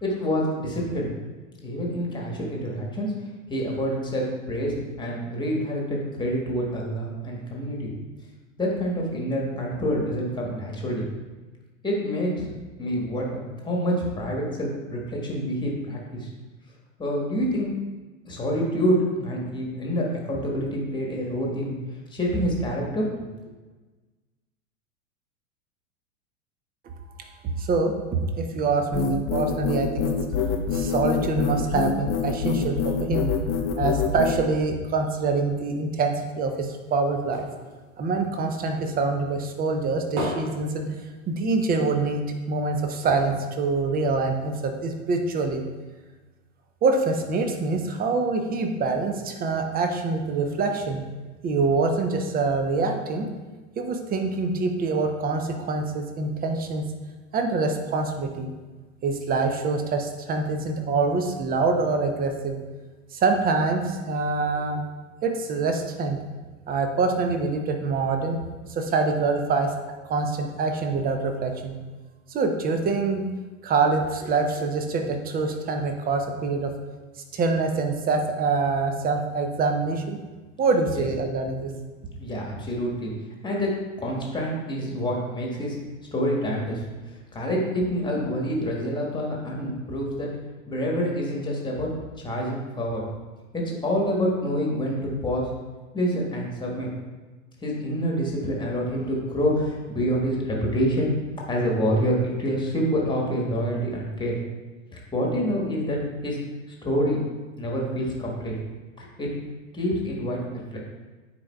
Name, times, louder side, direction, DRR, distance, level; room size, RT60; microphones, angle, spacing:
voice 1, 0.0-1.1 1.6-3.1 3.5-7.9 8.6-11.0 11.8-12.5 12.8-16.3 17.0-17.7 18.3-21.7 22.1-23.1 80.9-81.0 82.2-83.1 83.4-83.7 84.0-85.8 86.1-90.3 90.7-91.9 92.2-93.0 93.5-95.5 95.9-96.9 97.6-101.1 101.4-104.3 104.9-106.4 106.8-107.2 107.6-108.5 109.0-109.3 109.7-110.8, equal, 10° left, -2 dB, 1.4 m, -27 dB
voice 2, 27.4-30.1 30.7-33.3 33.8-37.5 38.0-40.8 41.3-45.6 46.8-51.0 51.4-53.3 53.8-56.8 57.3-58.5 59.0-62.6 63.1-64.8 65.2-66.2 66.7-68.4 68.8-69.7 70.1-71.7 72.3-73.3 73.6-76.7 77.3-80.2 80.6-81.7, right 3 dB, 20° right, 5 dB, 0.7 m, -25 dB
sound 1, 28.9-34.4, left 7 dB, 30° left, 0.6 m, -25 dB
sound 2, 36.4-39.1 39.4-41.7 42.0-42.1 42.4-42.5 43.0-44.5 45.1-45.2, equal, 55° right, 1.4 m, -37 dB
9.6 x 4.5 x 2.3 m, 1.3 s
figure-of-eight pair, 90°, 40 cm